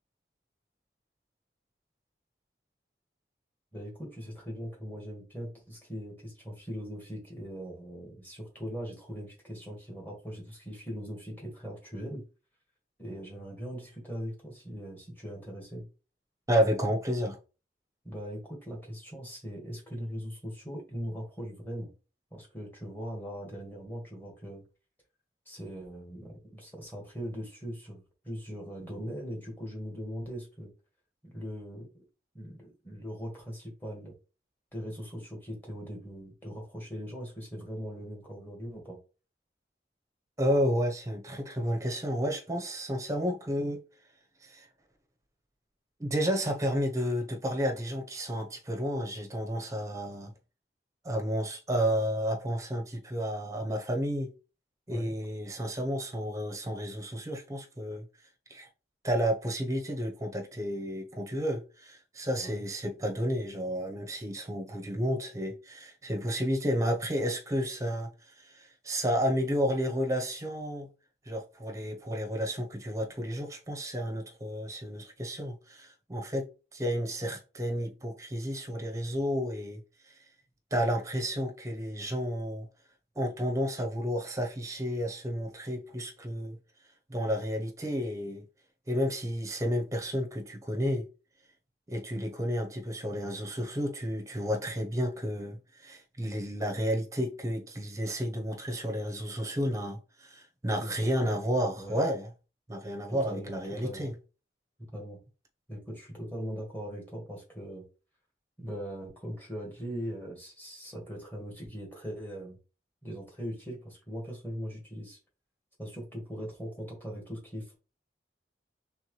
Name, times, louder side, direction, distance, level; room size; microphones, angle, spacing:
voice 1, 3.7-12.2 13.0-15.9 18.0-21.9 22.3-24.6 25.4-30.7 31.2-31.9 32.3-34.1 34.7-39.0 54.9-55.1 62.3-62.6 100.8-101.5 101.8-102.0 103.1-103.5 103.8-104.1 104.9-105.2 105.7-107.8 108.6-112.6 113.0-115.2 115.8-117.7, equal, 10° left, 1.7 m, -40 dB
voice 2, 16.5-17.4 40.4-43.8 44.4-44.7 46.0-50.3 51.0-54.3 54.9-58.1 58.5-58.7 59.0-70.9 71.2-76.5 76.7-80.2 80.7-82.7 83.2-86.6 87.1-88.4 88.9-91.1 91.9-102.3 102.7-104.1, equal, 15° right, 0.8 m, -31 dB
4.5 x 3.6 x 3.2 m
head